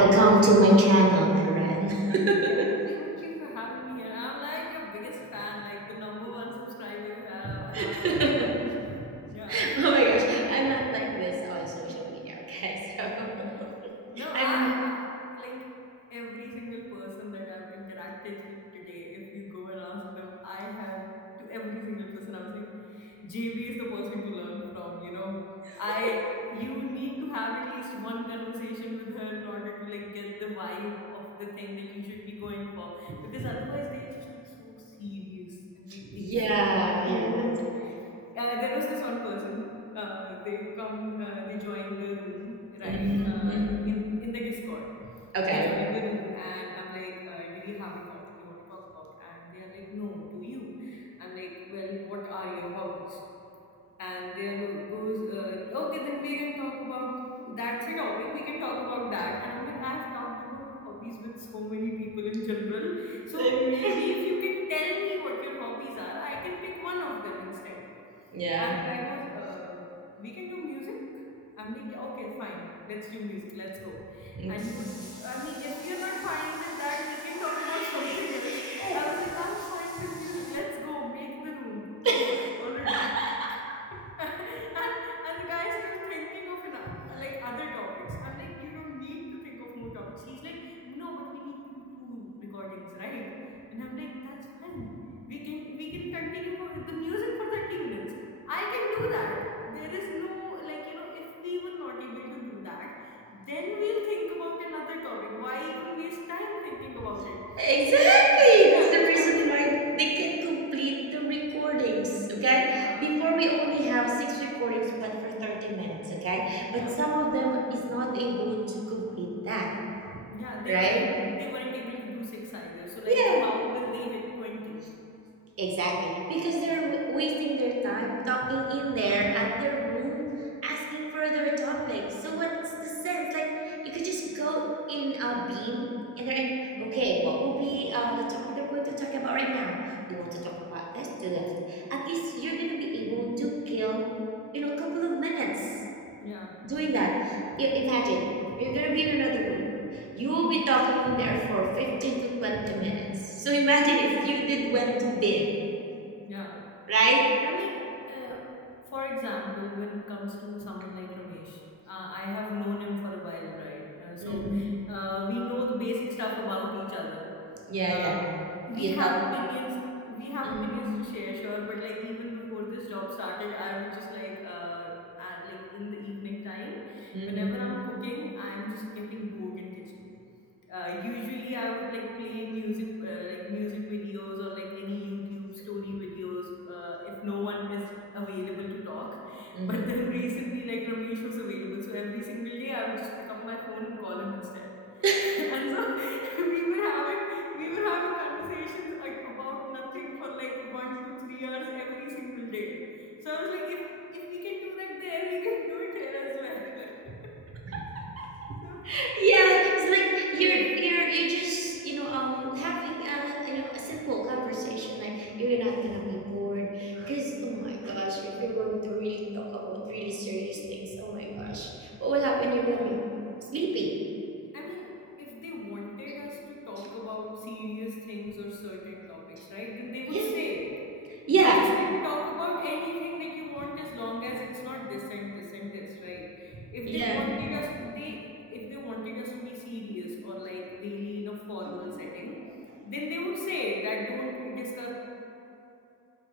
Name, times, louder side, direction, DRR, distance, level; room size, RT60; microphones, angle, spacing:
voice 1, 0.0-2.7 7.4-8.5 9.5-13.3 13.6-13.9 14.2-14.7 25.7-25.8 33.4-33.5 35.9-37.5 42.8-43.8 45.3-45.8 63.3-64.0 68.3-68.8 74.4-74.5 82.0-82.4 82.8-83.8 107.6-119.7 120.6-121.0 123.1-123.5 125.6-132.5 132.8-135.9 136.2-136.5 136.8-144.0 144.5-145.5 146.6-148.3 148.6-149.6 149.9-155.5 156.9-157.3 164.2-164.5 167.7-168.3 168.8-169.1 170.4-170.7 177.1-177.5 189.5-190.0 195.0-195.4 207.7-207.8 208.2-208.6 208.8-223.0 223.5-223.9 229.4-229.5 230.1-230.4 231.3-231.6 236.8-237.2 239.9-240.0 241.6-241.7, right 2 dB, 50° right, -1 dB, 0.5 m, -26 dB
voice 2, 2.4-8.5 9.3-9.8 11.9-12.1 13.4-13.7 14.1-15.6 16.1-21.1 21.4-25.4 25.8-36.4 37.1-38.0 38.3-44.9 45.5-53.2 54.0-67.8 68.6-69.8 70.2-71.0 71.6-74.9 75.1-83.6 84.2-94.9 95.3-98.1 98.5-107.4 108.6-109.5 112.6-113.3 116.7-117.0 120.3-124.8 126.6-126.9 136.7-137.0 146.2-146.6 147.7-148.2 150.4-150.6 154.1-154.3 156.2-156.6 157.4-158.5 158.9-167.3 167.9-168.3 168.7-180.1 180.7-194.7 195.2-206.9 207.2-207.3 208.6-209.1 210.4-210.7 217.4-217.7 222.7-222.9 224.5-224.9 225.2-230.7 231.4-242.4 242.8-244.9, left 2 dB, 70° left, -1 dB, 0.6 m, -36 dB
Cat / Bathtub (filling or washing), 74.6-80.6, left 1 dB, 15° left, 0.4 m, -39 dB
4.8 x 2.1 x 3.0 m, 2.8 s
wide cardioid pair, 100°, 32 cm